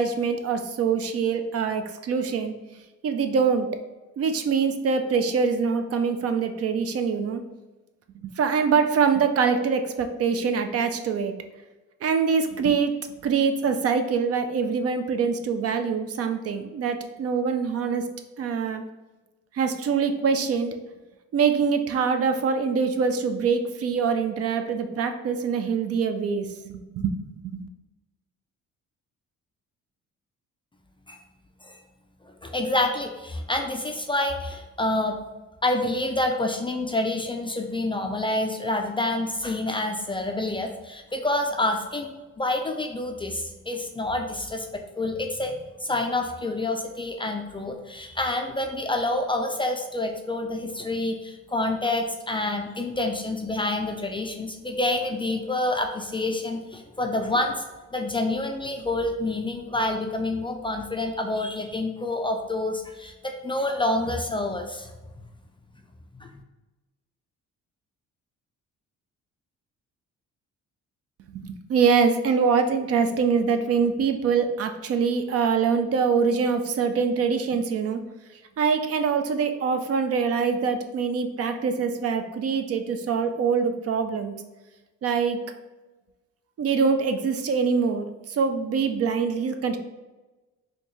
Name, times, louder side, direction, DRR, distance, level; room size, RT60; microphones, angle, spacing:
voice 1, 0.0-2.5 3.0-3.7 4.2-7.4 8.2-11.3 12.0-12.9 13.2-18.0 18.4-18.8 19.5-20.8 21.3-27.7 71.3-78.0 78.6-84.3 85.0-85.4 86.6-89.8, right 5 dB, 50° right, 7 dB, 0.4 m, -24 dB
voice 2, 32.3-35.2 35.6-45.5 45.8-57.6 57.9-64.9 66.2-66.3, left 2 dB, 15° left, 3 dB, 0.3 m, -28 dB
4.4 x 2.3 x 3.0 m, 1.1 s
cardioid pair, 90°, 30 cm